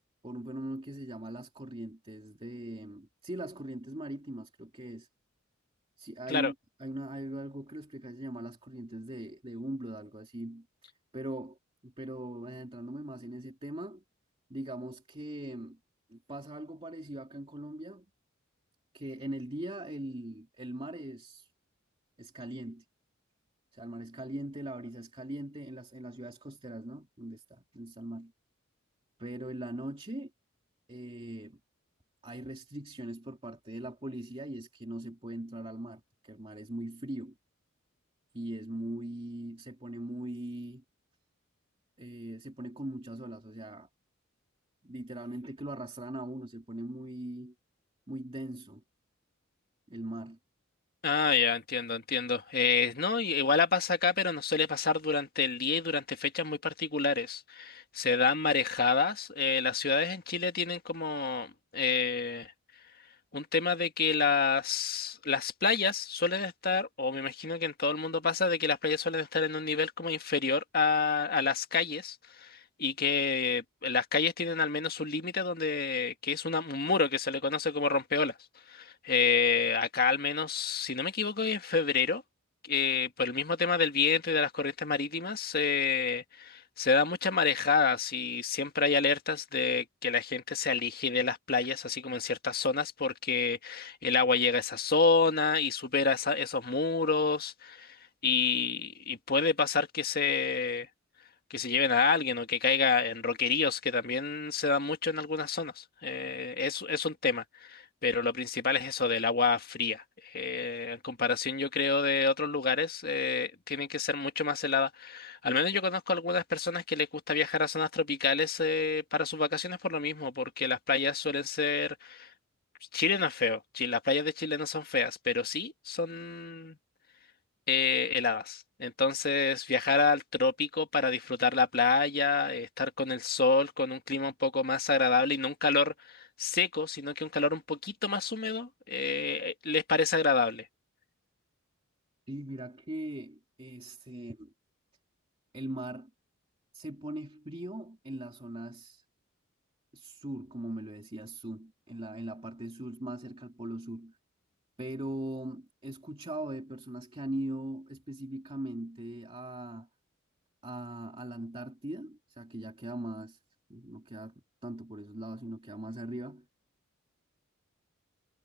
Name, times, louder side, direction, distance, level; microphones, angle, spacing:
voice 1, 0.2-5.1 6.0-6.5 6.8-11.6 11.8-14.0 14.5-15.8 16.1-18.1 18.9-21.5 22.2-22.8 23.7-28.3 29.2-30.3 30.9-31.6 32.2-37.3 38.3-40.8 42.0-43.9 44.8-47.5 48.1-48.8 49.9-50.4 142.3-144.5 145.5-146.1 146.7-149.0 149.9-154.2 154.8-159.9 160.6-163.4 163.7-164.3 164.6-166.5, right 1 dB, 25° right, 2.7 m, -40 dB
voice 2, 51.0-62.5 63.3-78.3 78.7-82.2 82.7-98.0 98.2-100.9 101.5-122.3 122.9-126.8 127.7-140.7, left 4 dB, 45° left, 1.8 m, -28 dB
head